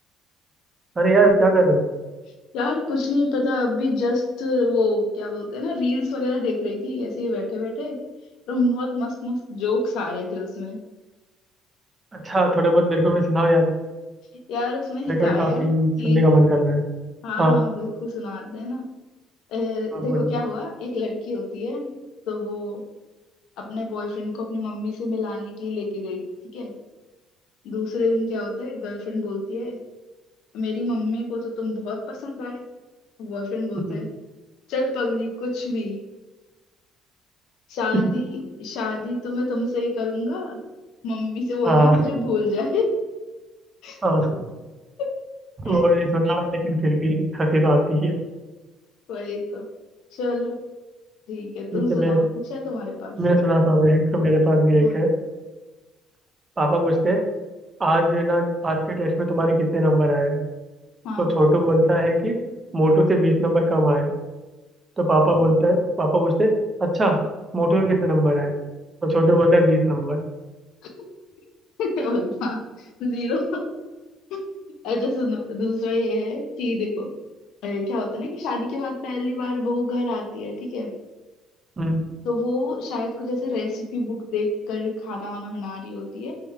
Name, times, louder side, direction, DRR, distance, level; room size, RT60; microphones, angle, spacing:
voice 1, 1.0-1.8 12.1-13.7 15.1-16.8 17.4-17.6 19.9-20.3 33.9-34.0 41.6-42.0 44.0-44.4 45.6-48.2 51.7-52.2 53.2-55.1 56.6-57.2 57.8-60.4 61.2-62.4 62.7-64.1 65.0-66.5 66.8-67.2 67.5-68.5 69.0-70.2 81.8-82.0, right 1 dB, 20° right, 2 dB, 0.7 m, -19 dB
voice 2, 2.5-8.0 8.5-10.8 14.5-15.7 16.0-16.2 17.2-18.9 19.5-21.9 22.3-22.8 23.6-26.2 26.5-26.7 27.6-29.8 30.5-32.7 33.2-34.1 34.7-36.0 37.7-40.6 41.0-42.9 43.8-44.3 45.0-45.1 45.6-45.8 49.1-49.6 50.1-50.6 51.3-52.2 52.5-53.2 54.8-55.0 61.0-61.3 71.8-73.7 74.3-74.4 74.8-77.1 77.6-80.9 82.2-86.3, left 2 dB, 70° left, 2 dB, 0.8 m, -27 dB
3.5 x 3.0 x 4.6 m, 1.2 s
cardioid pair, 150°, 0 cm